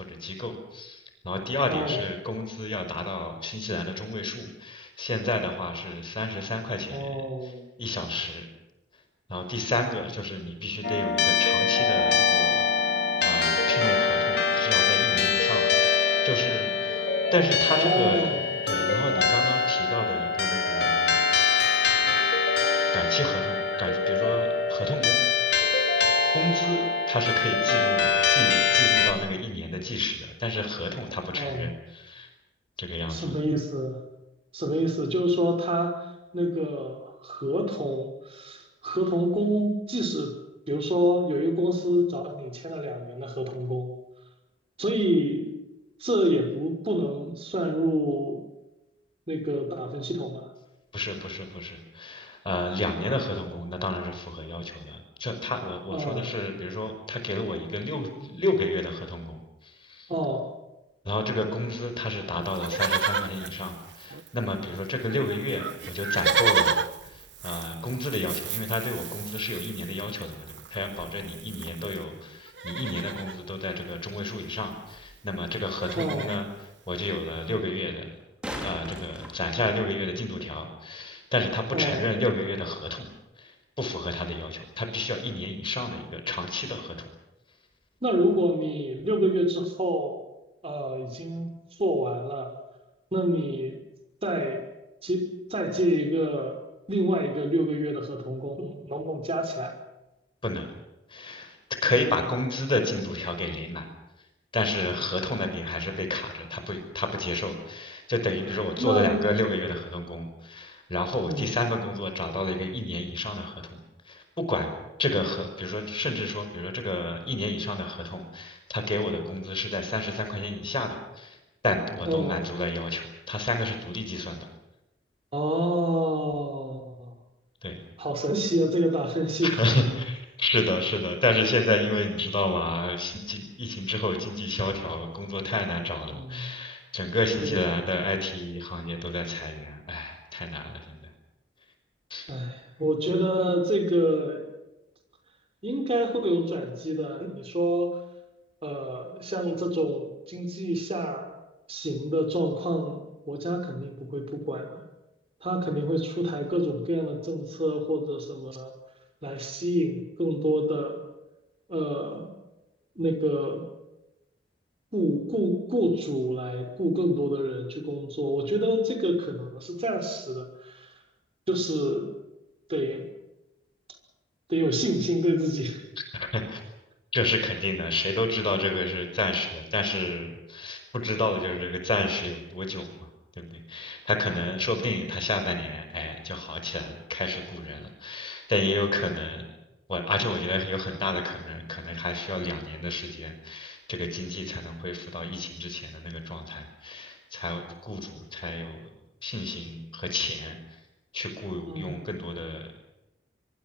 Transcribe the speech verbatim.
或者机构。然后第二点是哦工资要达到新西兰的中位数，现在的话是三十三块钱哦一小时。然后第三个就是你必须得有一个长期的一个呃聘用合同，至少在一年以上。就是，但是它这个哦对，然后你刚刚提到的一个那个短期合同，短比如说合同工，工资它是可以记录记记录到那个一年的计时的，但是合同它不承认哦，这个样子。什么意思？什么意思？就是说他那个合同合同工，即使比如说有一个公司找你签了两年的合同工，所以这也不不能算入那个打分系统吧？不是不是不是，呃，两年的合同工那当然是符合要求的。这他我我说的哦是，比如说他给了我一个六六个月的合同工，哦然后这个工资它是达到了三十三块钱以上，那么比如说这个六个月我就攒够了，呃，工资的要求，因为他对我工资是有一年的要求的嘛，对吧？他要保证你一年都有，你一年的工资都在这个中位数以上，那么这个合同工哦呢，我就有了六个月的，呃，这个攒下六个月的进度条，但是他不承认六哦个月的合同，不符合他的要求，他必须要一年以上的一个长期的合同。那如果你六个月之后，呃，已经做完了，那你再接再接一个另外一个六个月的合同工，能不能加起来？不能，可以把工资的进度条给连满，但是合同那边还是被卡着，他不他不接受，就等于比如说我做了两个那六个月的合同工，然后我第三嗯，个工作找到了一个一年以上的合同，不管这个合，比如说甚至说，比如说这个一年以上的合同，他给我的工资是在三十三块钱以下的，但我都满足哦了要求，他三个是独立计算的，哦，对。好神奇啊！这个打分系统。是的，是的，但是现在因为你知道吗，经疫情之后经济萧条，工作太难找了，嗯，整个新西兰的 I T 行业都在裁员，哎，太难了，现在。哎，我觉得这个应该会有转机的。你说，呃，像这种经济下行的状况，国家肯定不会不管的，它肯定会出台各种各样的政策或者什么来吸引更多的呃那个雇雇雇主来雇更多的人去工作。我觉得这个可能是暂时的，就是得得有信心对自己。这是肯定的，谁都知道这个是暂时的，但是不知道的就是这个暂时有多久嘛，对不对？他可能说不定他下半年哎就好起来了，开始雇人了，但也有可能我而且我觉得有很大的可能，可能还需要两年的时间，这个经济才能恢复到疫情之前的那个状态，才雇主才有信心和钱去雇佣更嗯，多的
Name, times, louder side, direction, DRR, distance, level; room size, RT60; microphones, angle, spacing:
voice 1, 0.0-7.5 7.8-8.4 9.3-12.7 13.2-21.1 22.9-25.8 26.3-32.3 32.8-33.3 50.9-60.1 61.0-78.1 78.6-83.1 83.4-87.1 100.4-100.7 101.1-103.9 104.5-113.8 114.1-114.7 115.0-121.4 121.6-124.5 127.6-127.8 129.4-141.1 142.1-142.3 176.1-176.6 177.1-183.1 183.4-189.5 189.9-198.8 199.2-200.8 201.1-202.7, left 2 dB, 30° left, 7 dB, 5.6 m, -30 dB
voice 2, 1.7-2.0 6.9-7.7 17.7-18.4 31.3-31.7 33.1-34.0 34.5-40.4 40.7-43.9 44.8-45.6 46.0-48.4 49.3-50.5 55.9-56.3 60.1-60.5 76.0-76.3 81.7-82.0 88.0-90.2 90.6-91.5 91.8-92.5 93.1-93.8 94.2-94.6 95.0-96.6 96.9-99.8 108.8-109.2 111.2-111.5 122.1-122.4 125.3-127.1 128.0-129.5 136.1-136.6 137.4-137.6 142.3-144.4 145.6-148.0 148.6-151.3 151.7-153.0 153.3-154.8 155.4-158.7 159.2-161.0 161.7-162.3 163.0-163.6 164.9-170.9 171.5-172.1 172.7-173.1 174.5-175.8 201.7-202.0, equal, 35° right, 5 dB, 5.7 m, -27 dB
sound 1, 10.8-29.1, left 6 dB, 70° left, 3.1 m, -23 dB
Livestock farm animals working animals, 62.5-64.5 64.8-64.9 65.1-72.0 72.5-73.4 74.6-74.7 74.9-75.2 75.5-76.5 77.1-77.2, right 5 dB, 85° right, 1.3 m, -31 dB
sound 2, 75.2-75.3 78.1-80.2 83.1-83.2, equal, 5° right, 5.1 m, -39 dB
25.0 x 25.0 x 6.2 m, 0.95 s
head